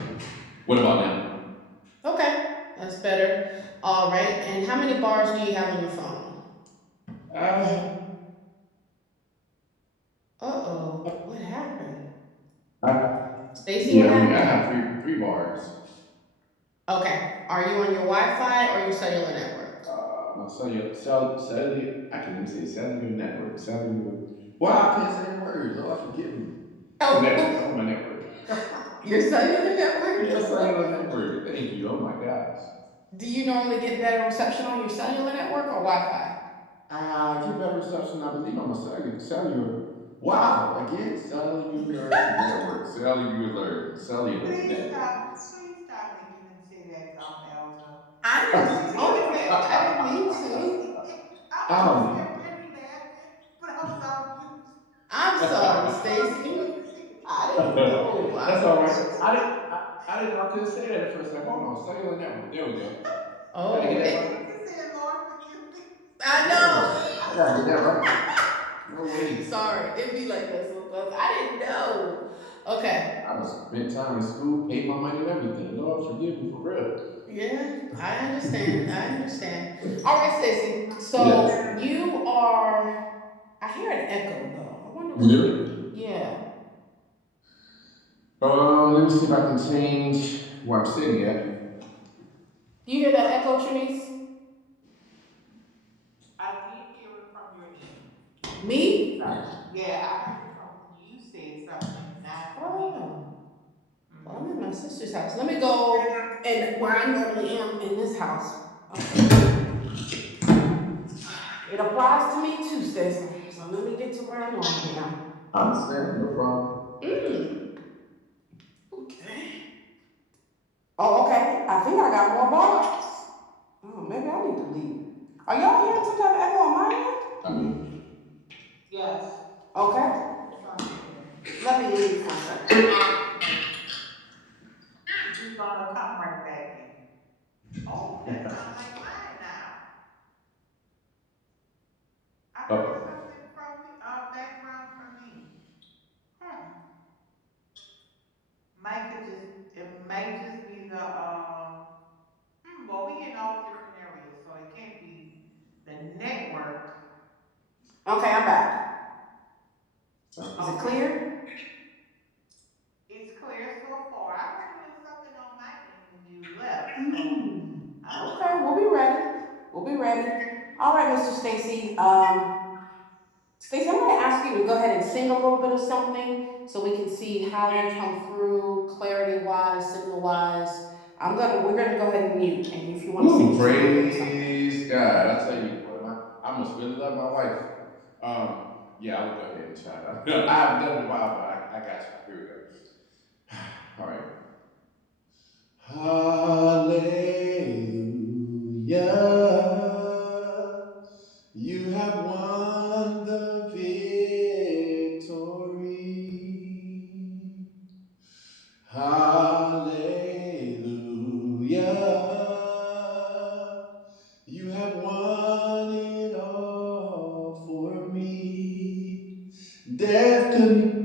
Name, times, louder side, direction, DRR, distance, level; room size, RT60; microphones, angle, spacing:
voice 1, 0.2-1.2 7.3-7.8 12.8-13.1 13.9-15.9 19.8-24.1 24.6-26.5 27.1-28.8 30.1-32.5 36.9-39.7 40.2-44.8 48.5-49.1 49.5-49.8 50.2-50.6 50.9-51.0 51.7-52.0 55.4-55.7 56.5-56.6 57.5-57.9 58.2-58.9 59.2-59.4 59.7-59.8 60.1-62.9 63.7-64.3 66.4-66.8 67.3-68.0 68.9-69.4 73.2-76.8 77.9-78.0 78.4-78.7 79.8-79.9 81.2-81.7 85.1-85.5 88.4-91.4 105.9-106.2 108.9-109.4 109.7-110.5 111.1-111.8 114.6-115.1 115.5-116.7 127.4-127.7 131.4-131.7 131.9-134.0 135.1-135.3 137.7-137.8 138.4-138.6 142.7-142.9 160.3-160.5 177.7-177.8 183.2-186.1 186.4-187.5 188.2-188.6 189.0-192.6 193.5-194.2 195.8-200.8 201.5-207.6 208.3-208.6 208.9-213.8 214.5-219.1 219.5-220.8, left 1 dB, 40° left, -4 dB, 0.8 m, -25 dB
voice 2, 2.0-2.4 2.8-6.3 10.4-11.0 11.3-12.0 13.7-14.5 16.9-17.2 17.5-19.7 27.0-27.5 28.5-28.7 29.0-30.2 30.6-31.0 33.1-36.3 41.9-42.5 48.2-48.7 49.0-50.7 51.7-51.9 55.1-56.6 57.2-58.6 63.5-64.1 66.2-67.2 68.0-68.4 69.0-73.1 77.3-83.0 83.6-85.3 85.9-86.4 92.9-94.0 98.6-99.0 102.6-103.2 104.3-106.1 106.4-108.5 108.9-109.2 111.2-115.1 117.0-117.6 118.9-119.6 121.0-123.2 123.8-125.0 125.5-127.2 129.7-130.2 131.6-132.7 158.1-158.7 160.8-161.2 167.0-167.8 168.1-169.2 169.7-170.3 170.8-172.5 173.7-176.4 176.7-180.8 181.2-184.5, equal, 5° right, -5 dB, 0.5 m, -25 dB
voice 3, 44.4-45.1 45.5-48.0 48.7-49.4 50.3-50.4 51.0-51.1 51.5-53.3 53.6-54.5 55.7-57.0 58.9-59.2 60.0-60.2 62.7-63.1 64.2-65.8 67.2-67.3 71.6-71.7 72.4-72.5 96.4-98.0 98.4-98.8 99.2-103.0 104.1-104.5 128.9-129.3 129.8-129.9 130.5-131.4 135.4-137.0 137.9-139.8 142.5-145.4 146.4-146.7 148.7-149.4 149.7-151.8 152.6-155.3 155.9-157.0 160.6-161.0 163.1-166.8 167.1-167.4 168.0-168.6, right 1 dB, 85° right, -5 dB, 1.1 m, -35 dB
4.5 x 2.7 x 2.9 m, 1.3 s
head